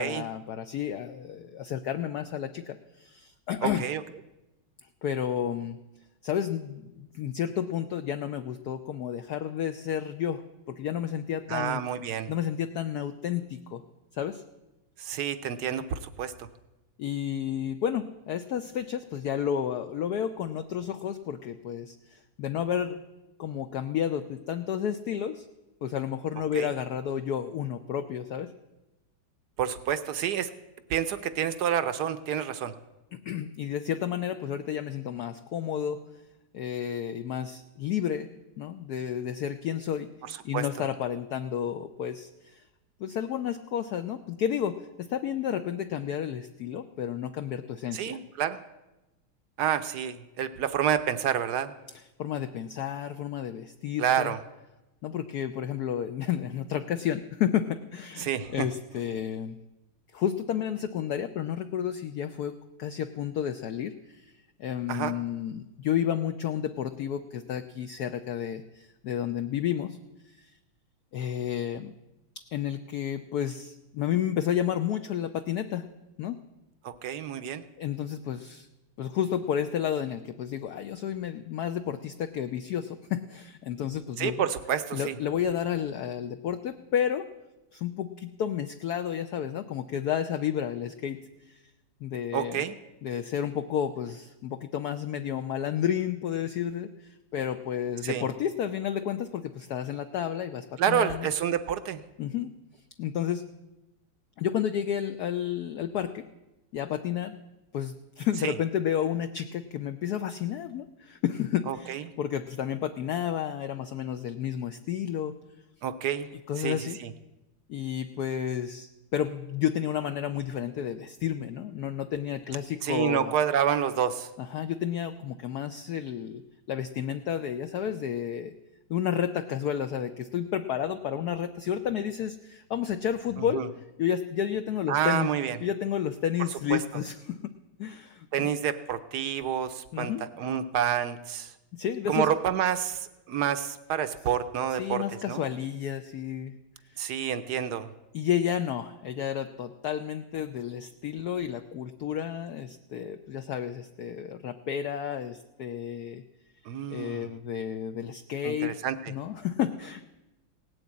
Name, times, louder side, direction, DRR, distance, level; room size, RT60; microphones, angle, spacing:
voice 1, 0.0-3.8 5.0-5.8 6.2-10.4 10.7-11.8 12.3-13.8 14.1-14.4 17.0-23.0 23.4-25.5 25.8-28.5 33.3-36.0 36.5-38.3 38.6-40.1 40.4-42.6 43.0-48.2 52.2-54.4 55.0-59.6 60.1-64.3 64.6-70.0 70.3-70.4 71.1-71.9 72.5-75.9 76.2-76.4 77.8-78.7 79.0-84.4 84.9-87.3 87.7-91.2 91.5-91.6 92.0-92.6 93.0-101.3 102.2-102.5 103.0-103.4 104.4-106.2 106.7-107.4 107.7-115.4 116.5-117.0 117.7-123.3 124.4-126.4 126.7-128.5 128.9-133.6 134.0-135.3 135.6-137.5 137.8-138.5 139.9-140.2 141.7-142.3 144.8-146.6 146.9-147.0 148.1-156.2 156.9-158.8 159.1-160.0, left 9 dB, 75° left, 8 dB, 0.9 m, -31 dB
voice 2, 3.6-4.0 11.5-12.3 15.0-16.5 26.5-26.7 29.6-30.5 30.9-32.7 40.2-40.6 47.9-48.6 49.6-51.7 54.0-54.4 58.2-58.7 64.9-65.1 76.8-77.6 84.2-85.2 92.3-92.8 98.0-98.2 100.8-102.0 108.4-108.5 111.7-112.0 115.8-116.3 116.6-117.1 122.8-124.3 133.4-133.7 134.9-135.6 136.7-136.8 138.3-140.1 140.4-141.5 142.1-145.4 147.0-147.9 156.7-157.3 158.4-159.1, right 9 dB, 70° right, 10 dB, 1.0 m, -29 dB
17.5 x 8.0 x 8.5 m, 1.0 s
omnidirectional pair, 2.3 m